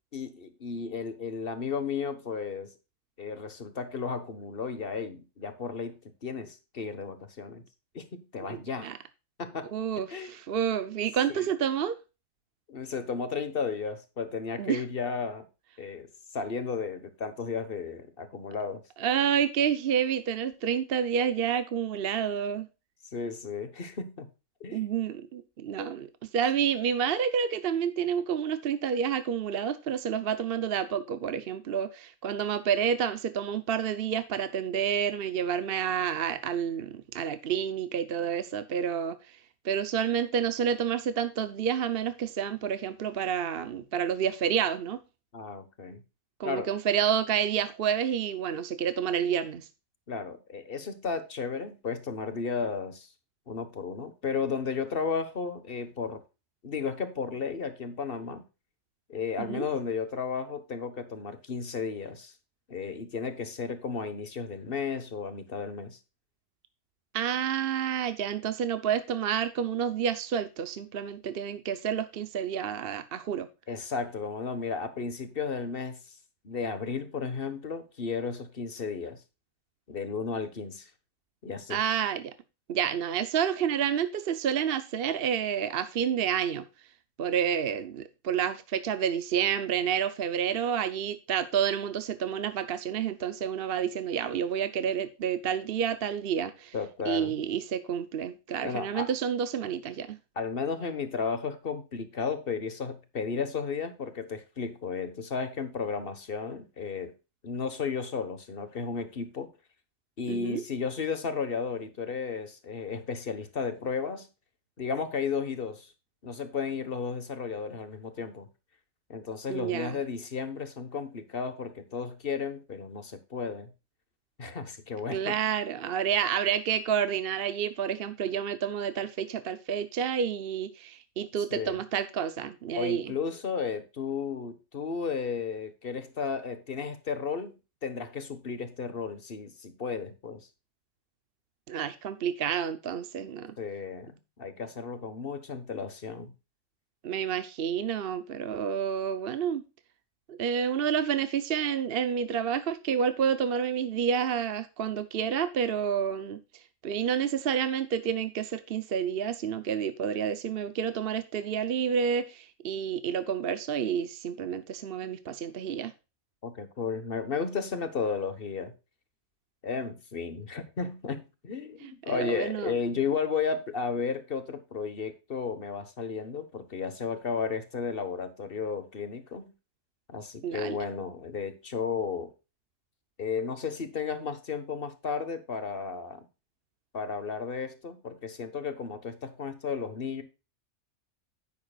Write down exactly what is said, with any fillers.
Y, y el, el amigo mío, pues, eh, resulta que los acumuló y ya, ey, ya por ley te tienes que ir de vacaciones. Y te vas ya. Ah, uf, uf. ¿Y cuánto se Sí. tomó? Se tomó treinta días, pues tenía que ir ya eh, saliendo de, de tantos días de acumulados. Ay, qué heavy tener treinta días ya acumulados. Sí, sí. Mm, No, o sea, mi, mi madre creo que también tiene como unos treinta días acumulados, pero se los va tomando de a poco. Por ejemplo, cuando me operé, ta- se tomó un par de días para atenderme, llevarme a, a- al- a la clínica y todo eso, pero, pero usualmente no suele tomarse tantos días a menos que sean, por ejemplo, para, para los días feriados, ¿no? Ah, ok. Como que Claro, un feriado cae día jueves y bueno, se quiere tomar el viernes. claro. e- Eso está chévere. Puedes tomar días uno por uno. Pero donde yo trabajo, eh, por, digo, es que por ley aquí en Panamá, eh, al menos Ujú. donde yo trabajo, tengo que tomar quince días. Eh, y tiene que ser como a inicios del mes o a mitad del mes. Ah, ya, entonces no puedes tomar como unos días sueltos, simplemente tienen que ser los quince días a, a juro. Exacto, como no, mira, a principios del mes de abril, por ejemplo, quiero esos quince días, del uno al quince y así. Ah, ya. Ya, no, eso generalmente se suelen hacer eh, a fin de año, por, eh, por las fechas de diciembre, enero, febrero, allí está, todo el mundo se toma unas vacaciones, entonces uno va diciendo, ya, yo voy a querer de tal día a tal día, Total. y, y se cumple. Claro, Bueno, generalmente a- son dos semanitas ya. al menos en mi trabajo es complicado pedir esos, pedir esos días porque te explico, eh, tú sabes que en programación eh, no soy yo solo, sino que es un equipo. Y Ujú. si yo soy desarrollador y tú eres eh, especialista de pruebas, digamos que hay dos y dos. No se pueden ir los dos desarrolladores al mismo tiempo. Entonces los días de Ya, diciembre son complicados porque todos quieren, pero no se puede. Así que bueno, claro, habría, habría que coordinar allí, por ejemplo, yo me tomo de tal fecha a tal fecha y, y tú te sí. tomas tal cosa, de O ahí. incluso eh, tú, tú eh, que eres esta- eh, tienes este rol, tendrás que suplir este rol, si, si puedes, pues. Ah, es complicado entonces, ¿no? Eh, hay que hacerlo con mucha antelación. Me imagino, pero bueno, eh, uno de los beneficios en, en mi trabajo es que igual puedo tomarme mis días cuando quiera, pero y no necesariamente tienen que ser quince días, sino que di- podría decirme, quiero tomar este día libre y, y lo converso y simplemente se mueven mis pacientes y ya. Ok, cool. Me, me gusta esa metodología. En fin. Pero bueno, Oye, eh, yo igual voy a, a ver qué otro proyecto me va saliendo porque ya se va a acabar este de laboratorio clínico. Así que dale. bueno, de hecho, eh, no sé si tengas más tiempo más tarde para, para hablar de esto, porque siento que como tú estás con esto de los niños,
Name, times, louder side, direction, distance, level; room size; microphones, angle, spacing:
voice 1, 0.1-2.7 3.2-7.6 7.9-8.9 9.4-9.7 10.1-10.3 11.3-11.5 12.7-15.5 15.8-16.1 16.3-18.8 23.1-24.3 24.6-24.9 45.3-46.0 46.4-46.7 50.1-53.1 53.5-56.2 56.6-58.4 59.1-62.3 62.7-66.0 73.7-76.0 76.4-79.2 79.9-80.9 81.4-81.8 96.7-97.4 98.6-99.1 100.3-107.1 107.4-109.5 110.2-114.3 114.8-115.9 116.2-118.5 119.1-123.7 124.4-125.4 131.5-131.8 132.7-137.5 137.8-140.5 143.6-146.3 166.4-168.7 169.6-179.5 180.1-182.3 183.2-186.3 186.9-190.2, left 5 dB, 40° left, 1.5 m, -34 dB
voice 2, 8.5-9.0 9.7-12.0 14.6-14.8 19.0-22.7 24.7-39.2 39.6-45.0 46.4-49.7 59.4-59.6 67.1-73.5 81.7-82.3 82.7-86.6 87.2-96.7 97.0-100.2 110.3-110.6 119.5-120.0 125.1-133.1 141.7-143.5 147.0-149.6 150.3-156.4 156.8-165.9 171.8-172.7 180.4-180.8, right 8 dB, 50° right, 0.8 m, -29 dB
10.5 x 9.3 x 2.4 m
omnidirectional pair, 1.5 m